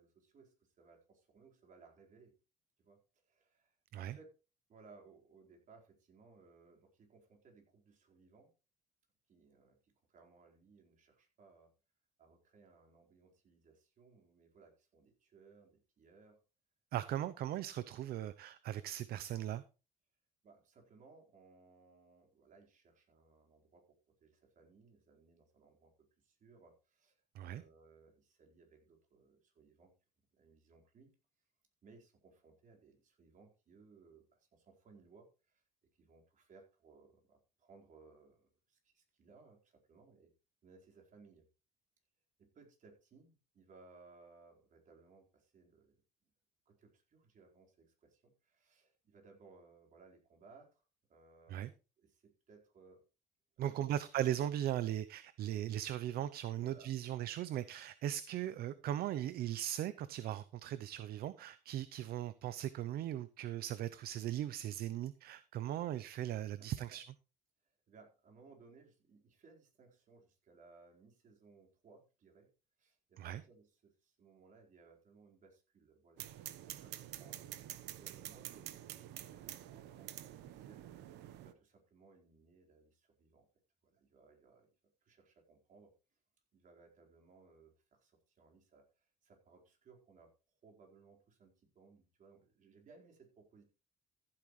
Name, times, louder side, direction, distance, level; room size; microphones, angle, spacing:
voice 1, 0.0-2.3 2.8-3.0 3.2-4.3 4.7-8.5 9.3-11.7 12.2-16.4 17.2-17.3 20.4-25.9 26.2-29.9 30.3-31.1 31.8-35.6 35.9-40.3 40.6-41.5 42.4-46.0 46.7-50.8 51.1-51.6 52.0-53.0 53.6-54.0 56.5-56.9 66.6-67.0 67.6-72.5 72.8-77.5 77.9-78.9 79.2-80.9 81.4-83.5 83.8-84.7 85.0-85.9 86.5-90.3 90.6-93.6, right 4 dB, 50° right, 4.5 m, -63 dB
voice 2, 16.9-19.6 27.4-27.6 51.5-51.7 53.6-67.0 73.2-73.4, right 12 dB, 65° right, 0.7 m, -38 dB
sound 1, 76.2-81.5, right 13 dB, 85° right, 1.0 m, -48 dB
15.0 x 8.7 x 3.2 m
cardioid pair, 110°, 17 cm